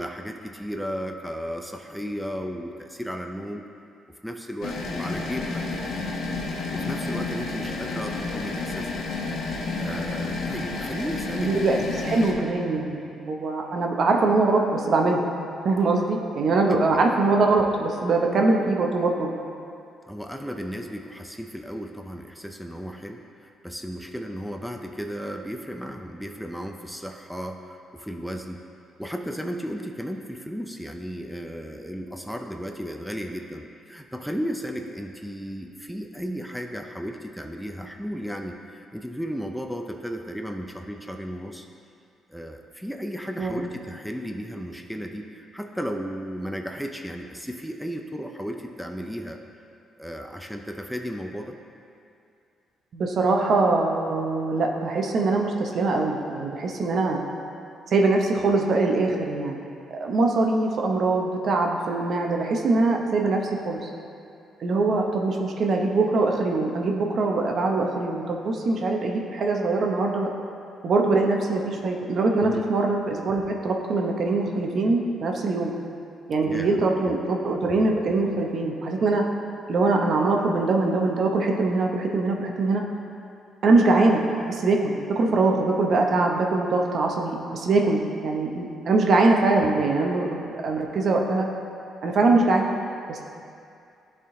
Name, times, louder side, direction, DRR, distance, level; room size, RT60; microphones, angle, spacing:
voice 1, 0.0-3.7 4.2-6.1 6.7-9.0 9.8-12.2 16.7-17.0 20.1-28.6 29.0-41.7 42.3-49.4 50.0-51.6 72.4-72.6 76.4-77.2, equal, ahead, 3 dB, 0.4 m, -34 dB
sound 1, 4.6-12.3, left 3 dB, 75° left, 0.9 m, -30 dB
voice 2, 11.4-11.8 12.0-15.2 15.6-19.3 43.4-43.7 52.9-57.2 57.9-59.6 59.9-63.9 64.6-70.3 70.8-75.7 76.3-79.2 79.7-82.8 83.6-91.5 92.0-92.7 93.1-93.2, right 3 dB, 55° right, 1 dB, 0.7 m, -23 dB
10.5 x 3.6 x 3.7 m, 2.5 s
cardioid pair, 90°, 0 cm